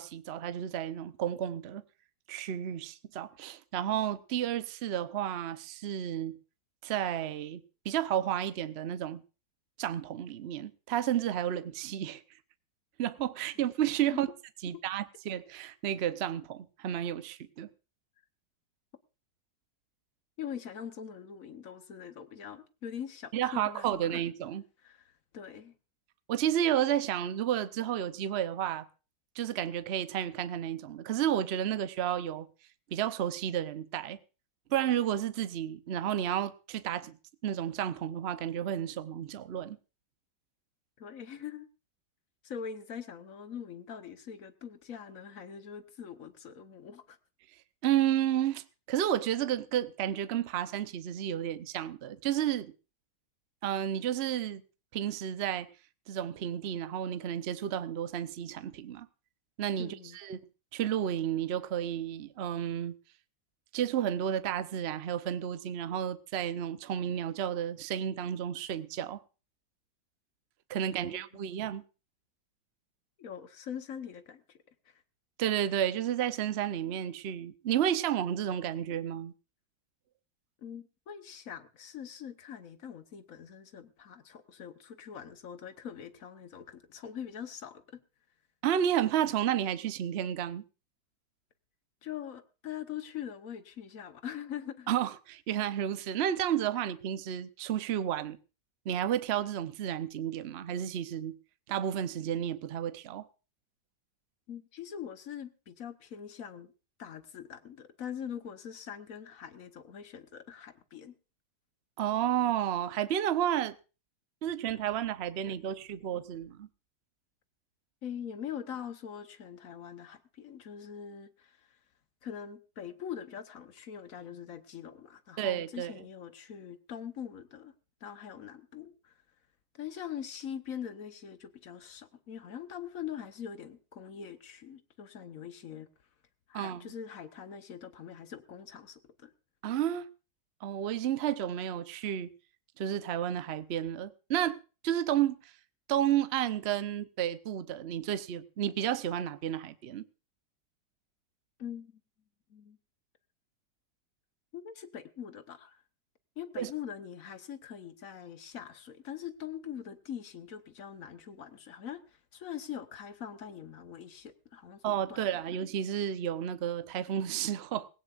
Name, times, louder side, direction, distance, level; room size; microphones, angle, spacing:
voice 1, 0.0-1.8 2.3-6.4 6.8-9.2 9.8-12.2 13.0-14.3 14.6-17.7 23.3-24.6 26.3-28.9 29.4-32.5 32.9-34.2 34.7-37.2 37.4-39.8 47.8-52.7 53.6-54.6 54.9-55.7 56.1-59.1 59.6-60.4 60.7-62.9 63.7-69.2 70.7-71.8 75.4-79.3 88.6-90.6 94.9-98.4 98.9-101.4 101.7-103.3 112.0-113.7 114.4-116.7 125.4-125.9 136.5-136.9 139.6-140.1 140.6-142.3 142.8-144.6 144.8-145.4 145.9-150.0 156.6-156.7 164.8-167.9, right 10 dB, 55° right, 0.7 m, -31 dB
voice 2, 20.4-24.2 24.8-25.0 25.3-25.7 41.0-41.7 42.4-47.2 59.8-60.2 70.8-71.5 73.2-74.6 80.6-88.0 92.0-94.9 104.5-106.7 107.0-111.1 118.0-121.6 122.2-127.7 128.0-129.1 129.7-135.9 136.5-139.3 151.6-151.9 152.5-152.8 154.5-155.8 156.4-165.2, left 8 dB, 55° left, 1.4 m, -43 dB
19.0 x 17.0 x 2.5 m
omnidirectional pair, 1.9 m